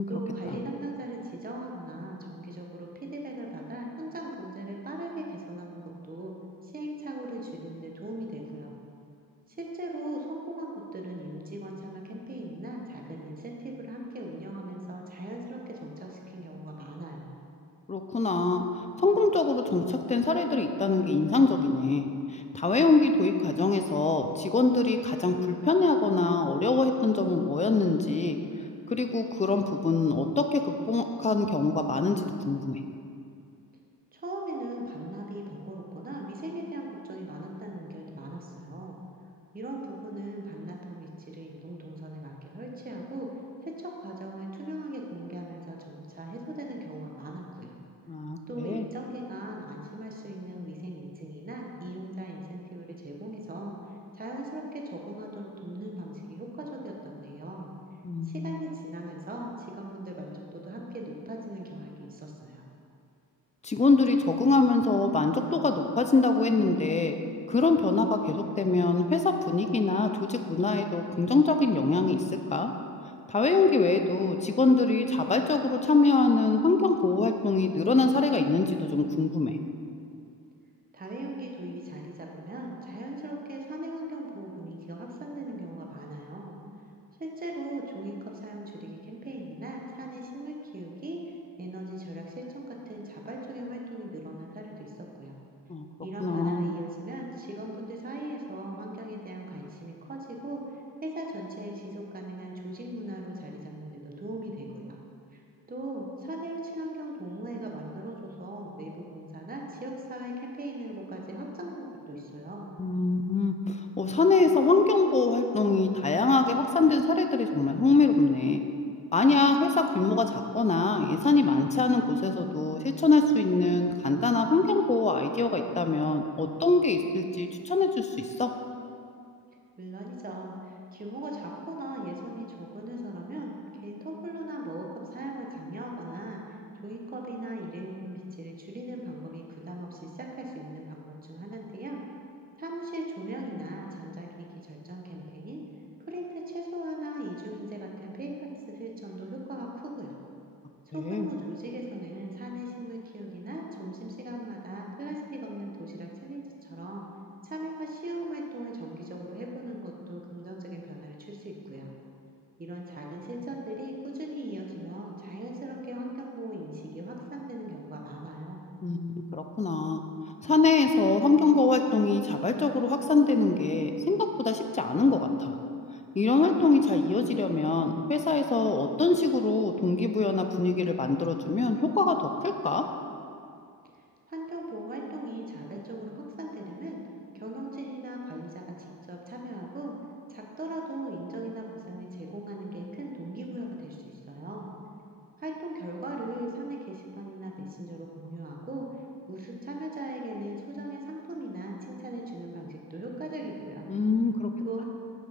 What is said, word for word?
또 그렇겠다. 관리 담당자를 지정하거나 정기적으로 피드백을 받아 현장 통제를 빠르게 개선하는 것도 시행착오를 줄이는 데 도움이 되고요. 실제로 성공한 곳들은 임직원 참여 캠페인이나 작은 인센티브를 함께 운영하면서 자연스럽게 정착시킨 경우가 많아요. 그렇구나. 성공적으로 정착된 사례들이 있다는 게 인상적이네. 다회용기 도입 과정에서 직원들이 가장 불편해하거나 어려워했던 점은 뭐였는지, 그리고 그런 부분은 어떻게 극복한 경우가 많은지도 궁금해. 처음에는 반납이 번거롭거나 위생에 대한 걱정이 많았다는 의견이 많았어요. 이런 부분은 반납통 위치를 이동 동선에 맞게 설치하고 세척 과정을 투명하게 공개하면서 점차 해소되는 경우가 많았고요. 아, 또 그래? 일정 기간 안심할 수 있는 위생 인증이나 이용자 인센티브를 제공해서 자연스럽게 적응하도록 돕는 방식이 효과적이었던데요. 음. 시간이 지나면서 직원분들 만족도도 함께 높아지는 경향이 있었어요. 직원들이 적응하면서 만족도가 높아진다고 했는데, 그런 변화가 계속되면 회사 분위기나 조직 문화에도 긍정적인 영향이 있을까? 다회용기 외에도 직원들이 자발적으로 참여하는 환경 보호 활동이 늘어난 사례가 있는지도 좀 궁금해. 다회용기 도입이 자리 잡으면 자연스럽게 사내 환경 보호 분위기가 확산되는 경우가 많아요. 실제로 종이컵 사용 줄이기 캠페인이나 사내 식물 키우기, 에너지 절약 실천 같은 자발적인 활동이 늘어난 사례도 있었고요. 어, 이런 변화가 그렇구나. 이어지면 직원분들 사이에서 환경에 대한 관심이 커지고 회사 전체의 지속 가능한 조직 문화로 자리 잡는 데도 도움이 되고요. 또 사내 친환경 동호회가 만들어져서 내부 봉사나 지역사회 캠페인으로까지 확장된 것도 있어요. 음, 어, 사내에서 환경보호 활동이 다양하게 확산된 사례들이 정말 흥미롭네. 만약 회사 규모가 작거나 예산이 많지 않은 곳에서도 실천할 수 있는 간단한 환경보호 아이디어가 있다면 어떤 게 있을지 추천해 줄 수 있어? 물론이죠. 규모가 작거나 예산이 적은 회사라면 개인 텀블러나 머그컵 사용을 장려하거나 종이컵이나 일회용품 비치를 줄이는 방법이 부담 없이 시작할 수 있는 방법 중 하나인데요. 사무실 조명이나 전자기기 절전 캠페인, 프린트 최소화나 이중인쇄 같은 페이퍼리스 실천도 효과가 크고요. 소규모 그래. 조직에서는 사내 식물 키우기나 점심시간마다 플라스틱 없는 도시락 챌린지처럼 참여가 쉬운 활동을 정기적으로 해보는 것도 긍정적인 변화를 줄 수 있고요. 이런 작은 실천들이 꾸준히 이어지면 자연스럽게 환경보호 인식이 확산되는 경우가 많아요. 음, 그렇구나. 사내에서 환경보호 활동이 자발적으로 확산되는 게 생각보다 쉽지 않은 것 같아. 이런 활동이 잘 이어지려면 회사에서 어떤 식으로 동기부여나 분위기를 만들어주면 효과가 더 클까? 환경보호 활동이 자발적으로 확산되려면 경영진이나 관리자가 직접 참여하고 작더라도 인정이나 보상을 제공하는 게 큰 동기부여가 될 수 있어요. 활동 결과를 사내 게시판이나 메신저로 공유하고 우수 참여자에게는 소정의 상품이나 칭찬을 주는 방식도 효과적이고요. 음, 또 그렇겠다.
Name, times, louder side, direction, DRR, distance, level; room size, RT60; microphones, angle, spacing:
voice 1, 0.1-6.3 6.6-8.7 9.6-17.3 34.1-39.0 39.5-47.8 48.5-53.8 54.1-57.7 58.2-62.6 80.9-86.6 87.2-95.4 96.0-100.6 101.0-105.0 105.3-105.4 105.7-112.7 129.8-142.0 142.6-145.6 146.0-150.2 150.9-157.0 157.4-161.9 162.6-168.6 184.3-187.0 187.3-189.9 190.3-194.7 195.4-198.9 199.3-203.9 204.6-204.8, right 1 dB, 20° right, 0 dB, 0.9 m, -39 dB
voice 2, 17.9-28.4 28.9-32.8 48.1-48.9 58.0-58.5 63.6-67.2 67.5-72.7 73.3-79.6 95.7-95.8 96.2-96.7 112.8-118.6 119.1-128.5 150.9-151.3 168.8-170.0 170.4-175.6 176.1-182.8 203.9-204.5, left 3 dB, 20° left, 7 dB, 0.4 m, -24 dB
5.9 x 5.3 x 5.0 m, 2.5 s
cardioid pair, 90°, 40 cm